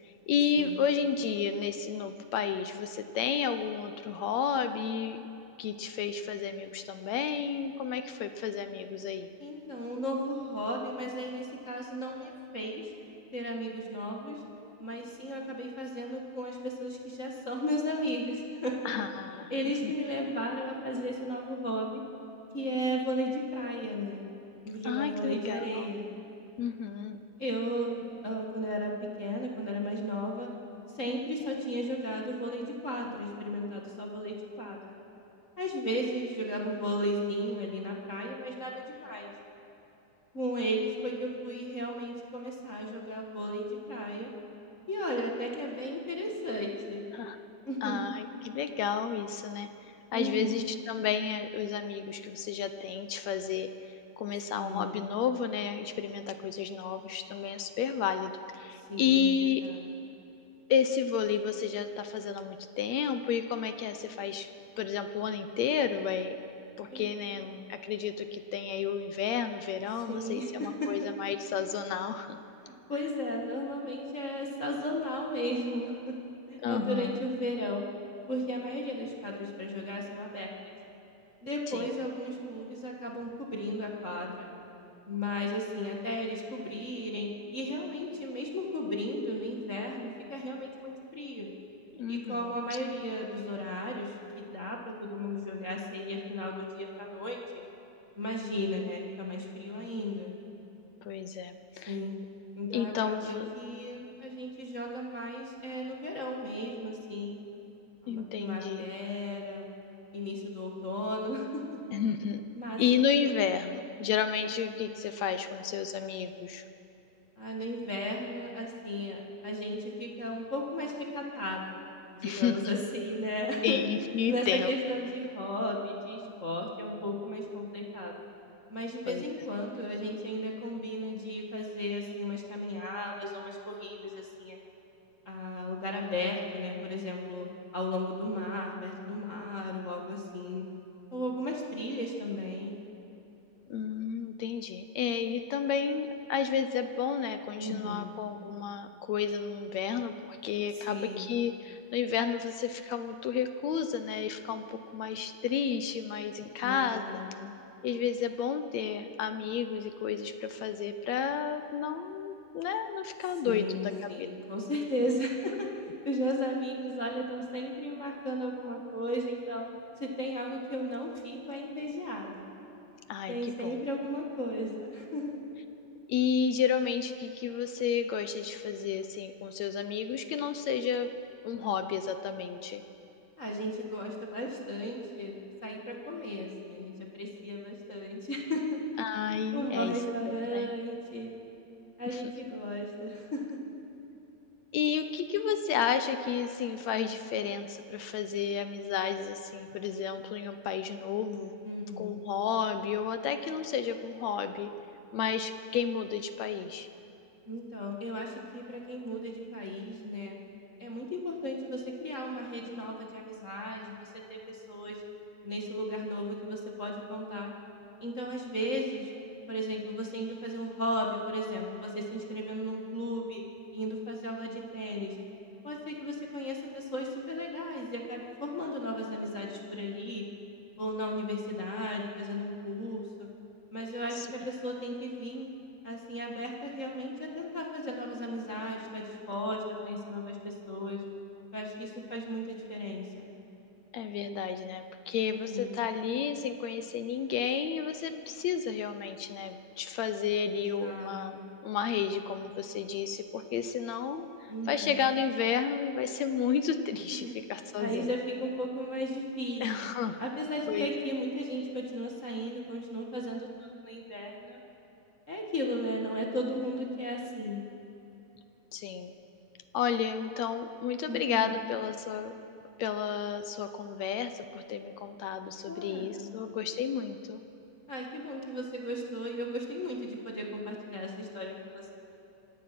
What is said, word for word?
E hoje em dia, nesse novo país, você tem algum outro hobby que te fez fazer amigos também? Como é que foi pra fazer amigos aí? Então, um novo hobby, mas aí nesse caso não me fez ter amigos novos, mas sim eu acabei fazendo com as pessoas que já são meus amigos. Ah, Eles que me levaram a fazer esse novo hobby, que é vôlei de praia, né? Jogar ai, que vôlei de legal. areia. Uhum. Eu, hã, quando eu era pequena, quando eu era mais nova, sempre só tinha jogado vôlei de quatro, experimentado só vôlei de quatro. Às vezes jogava um vôleizinho ali na praia, mas nada demais. Com eles foi que eu fui realmente começar a jogar vôlei de praia. E olha, até que é bem interessante. Ai, que legal isso, né. Às vezes Uhum. também, eh, os amigos que você já tem te fazer começar um hobby Sim, novo, né, experimentar coisas novas, também é super válido. sim, E verdade. esse vôlei você já tá fazendo há muito tempo e como é que é? Você faz, por exemplo, o ano inteiro? Vai porque, né, Então, acredito que tem aí o inverno, o verão, não sei sim. se é uma coisa mais sazonal. Pois é, normalmente é sazonal mesmo. É durante Aham, o verão, porque a maioria das quadras para jogar são abertas. sim. Depois, alguns clubes acabam cobrindo a quadra, mas assim, até eles cobrirem, e realmente, mesmo cobrindo no inverno, fica realmente muito frio. E como Uhum, a maioria dos horários que dá para todo mundo jogar seria final do dia para noite, imagina, né? Fica mais frio ainda. pois é. Sim. Então Então acaba vo que a gente joga mais eh, no verão mesmo, assim, ma entendi. primavera, início do outono, Uhum. E no máximo isso. inverno, geralmente o que que você faz com seus amigos? Ah, no inverno, assim, a gente fica um pouco mais recatado, digamos assim, né. Sim, Nessa entendo. questão de hobby, de esporte, é um pouco mais complicado. Mas de vez Pois em é. quando a gente ainda combina de fazer, assim, umas caminhadas ou umas corridas, assim, a lugar aberto, né, por exemplo, ao longo do mar, perto do mar ou algo assim. Ou algumas trilhas também. Hum, entendi. É, e também às vezes é bom, né, continuar Uhum. com alguma coisa no inverno, porque acaba Sim, que no inverno você fica muito reclusa, né, e fica um pouco mais triste, mais em casa. verdade. E às vezes é bom ter amigos e coisas pra fazer pra não, né, não ficar doido Sim, da cabeça. sim, com certeza. Os meus amigos, olha, estão sempre marcando alguma coisa, então se tem algo que eu não fico é entediada. Ai, Tem que bom. sempre alguma coisa. E geralmente o que que você gosta de fazer, assim, com seus amigos que não seja um hobby exatamente? A gente gosta bastante de sair para comer, assim, a gente aprecia bastante. Ai, Um é bom isso é importante. restaurante, a gente gosta. E o que que você acha que, assim, faz diferença pra fazer amizades, assim, por exemplo, em um país novo, com um Uhum. hobby ou até que não seja com hobby, mas quem muda de país? Então, eu acho que para quem muda de país, né, é muito importante você criar uma rede nova de amizade, você ter pessoas nesse lugar novo que você pode contar. Então, às vezes, por exemplo, você indo fazer um hobby, por exemplo, você se inscrevendo num clube, indo fazer aula de tênis, pode ser que você conheça pessoas super legais e acabe formando novas amizades por ali, ou na universidade, fazendo um curso. Mas eu acho que a Sim. pessoa tem que vir assim, aberta realmente a tentar fazer novas amizades, estar disposta a conhecer novas pessoas. Eu acho que isso faz muita diferença. É verdade, né, porque você tá Sim, ali sem conhecer ninguém e você precisa realmente, né, de fazer ali uma exato. uma rede, como você disse, porque senão vai chegar Uhum. no inverno e vai ser muito triste ficar Aí sozinho. já fica um pouco mais difícil. Apesar de que Pois aqui muita gente continua saindo, continua fazendo tudo no inverno. É aquilo, né? Não é todo mundo que é assim. sim. Olha, então, muito obrigada Uhum. pela sua pela sua conversa, por ter me contado sobre isso, Claro. eu gostei muito. Ai, que bom que você gostou e eu gostei muito de poder compartilhar essa história com você.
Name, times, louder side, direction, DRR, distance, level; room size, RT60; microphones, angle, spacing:
voice 1, 0.3-5.3 5.6-9.3 18.9-19.5 19.8-19.9 24.8-25.9 26.6-27.2 47.1-47.4 47.8-49.7 50.1-53.7 54.2-59.6 60.7-64.5 64.8-66.4 66.8-72.4 76.6-77.2 81.7-81.9 91.9-92.5 101.0-102.0 102.7-103.5 108.1-108.8 111.9-112.4 112.8-116.6 122.2-122.8 123.6-124.7 129.1-129.2 143.7-157.2 157.8-164.3 173.1-173.8 176.1-181.1 181.4-182.8 189.0-189.9 190.3-190.7 192.1-192.2 194.7-201.5 202.0-204.7 205.1-206.9 234.2-234.3 243.9-258.1 259.6-260.2 260.7-260.9 268.7-269.1 269.7-272.3 272.8-277.4, left 8 dB, 70° left, 9 dB, 1.8 m, -32 dB
voice 2, 9.4-12.8 13.3-14.4 14.8-18.9 19.5-22.0 22.5-24.3 24.6-26.1 27.4-30.5 30.9-35.0 35.6-39.3 40.3-44.3 44.9-47.1 47.6-48.0 50.1-50.7 54.5-55.0 58.9-59.8 66.9-67.6 70.1-70.9 72.6-76.2 76.5-77.9 78.3-80.7 81.4-84.5 85.1-91.5 92.1-97.6 98.2-100.3 101.9-102.2 102.5-107.3 108.0-109.7 110.1-111.8 112.5-113.2 117.4-121.8 122.1-123.8 124.3-128.1 128.7-134.6 135.2-137.5 137.7-140.7 141.1-142.8 147.6-148.2 150.7-151.4 156.6-157.5 163.4-165.7 166.0-169.7 170.0-172.5 173.3-175.4 183.4-188.8 189.5-191.4 192.0-193.6 201.6-202.2 207.5-210.4 210.8-215.0 215.4-217.5 218.0-219.1 219.5-223.4 223.7-225.1 225.6-230.2 230.8-233.3 233.7-235.5 235.8-241.0 241.5-243.3 245.3-245.8 250.5-251.5 254.5-255.0 257.1-257.3 257.8-259.6 260.2-264.6 265.3-267.6 271.1-271.5 275.7-276.4 277.9-281.9, left 1 dB, 30° left, 0 dB, 1.5 m, -35 dB
25.5 x 17.5 x 5.9 m, 2.8 s
omnidirectional pair, 3.6 m